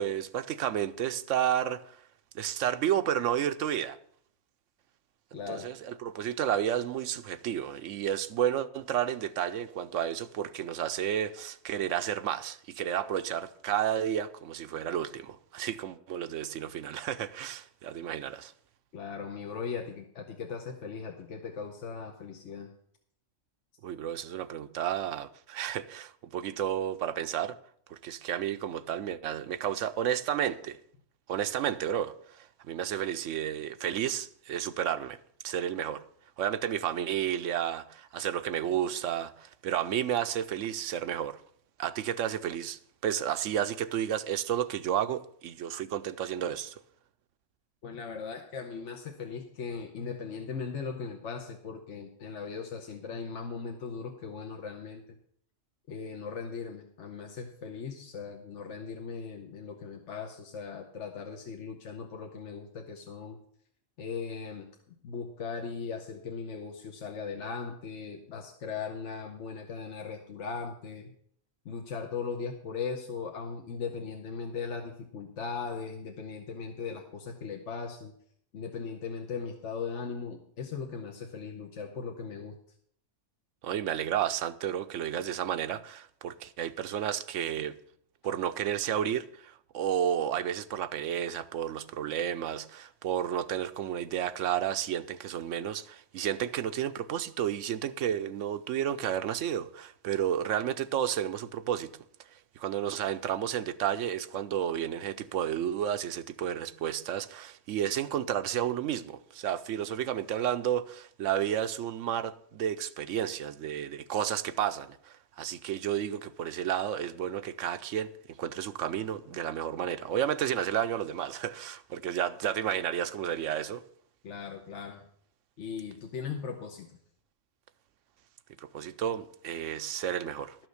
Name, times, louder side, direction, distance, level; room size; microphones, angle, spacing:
voice 1, 0.0-2.0 2.3-4.0 5.5-18.5 23.8-27.6 27.9-30.8 31.3-35.2 35.4-36.0 36.4-41.4 41.8-46.8 83.6-87.8 88.2-101.9 102.6-118.1 118.4-123.8 128.6-130.6, right 10 dB, 85° right, 1.0 m, -31 dB
voice 2, 5.3-5.7 18.9-22.7 47.8-55.0 55.9-63.4 64.0-64.7 65.0-71.1 71.6-78.1 78.5-82.5 124.2-125.0 125.6-127.0, left 5 dB, 70° left, 1.3 m, -38 dB
12.0 x 6.2 x 6.4 m
omnidirectional pair, 1.3 m